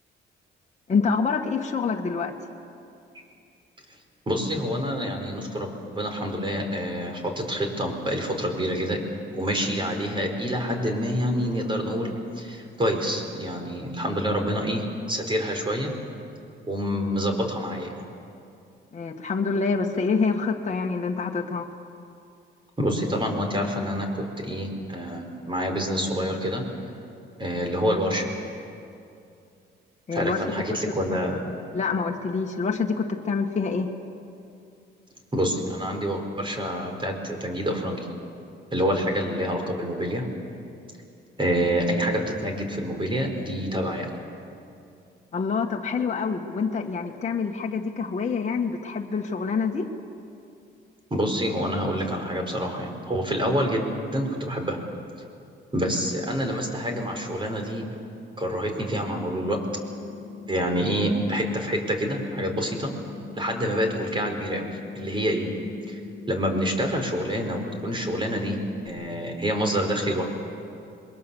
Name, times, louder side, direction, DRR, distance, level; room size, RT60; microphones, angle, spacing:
voice 1, 0.9-2.3 18.9-21.7 30.1-30.4 30.7-30.8 31.1-31.2 31.7-33.9 45.3-49.9, left 5 dB, 35° left, 0 dB, 1.6 m, -26 dB
voice 2, 4.3-9.0 9.3-15.9 16.7-18.0 22.8-26.6 27.4-28.3 30.1-31.4 35.3-38.1 38.7-40.2 41.4-44.1 51.1-54.8 55.7-57.9 58.4-59.6 60.5-62.9 63.4-64.6 64.9-65.5 65.9-66.0 66.3-68.6 68.8-70.3, equal, 25° right, 3 dB, 4.7 m, -27 dB
sound 1, 58.9-68.9, left 4 dB, 10° left, 7.7 m, -41 dB
27.5 x 22.0 x 7.2 m, 2.6 s
cardioid pair, 90°, 20 cm